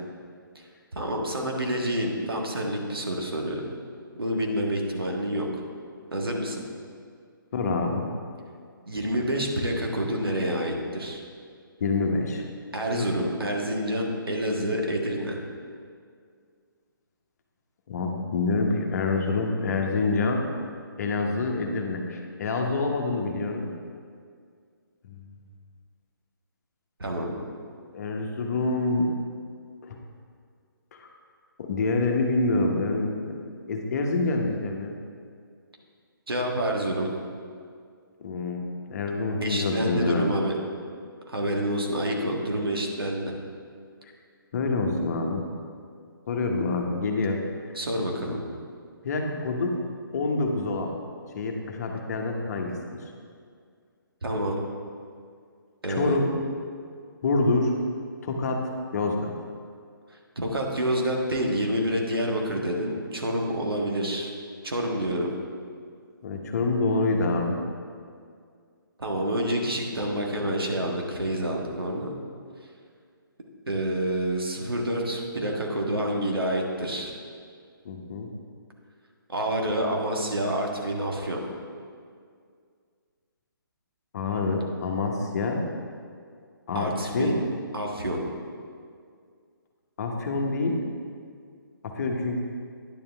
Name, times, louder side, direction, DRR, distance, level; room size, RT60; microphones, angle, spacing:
voice 1, 0.9-3.6 4.1-5.6 6.1-6.6 8.9-11.2 12.7-15.4 27.0-27.4 36.3-37.1 39.4-40.6 41.3-43.3 47.7-48.4 54.2-54.7 55.8-56.2 60.3-64.4 64.6-65.3 69.0-72.1 73.7-77.2 79.3-81.4 86.7-88.2, right 1 dB, 90° right, 0 dB, 1.6 m, -28 dB
voice 2, 7.5-8.1 11.8-12.4 12.9-13.3 17.9-20.4 21.0-23.7 25.1-25.2 27.9-29.1 29.8-30.0 31.0-31.1 31.6-33.4 33.7-35.0 38.2-40.3 44.5-45.5 46.3-47.5 49.0-49.8 50.1-51.0 51.3-53.0 55.9-56.4 57.2-57.8 58.2-59.3 66.2-67.6 77.8-78.3 84.1-85.6 86.7-87.3 90.0-90.8 91.8-92.4, left 3 dB, 45° left, 2 dB, 1.1 m, -27 dB
10.0 x 7.1 x 3.5 m, 2.1 s
figure-of-eight pair, 145°, 12 cm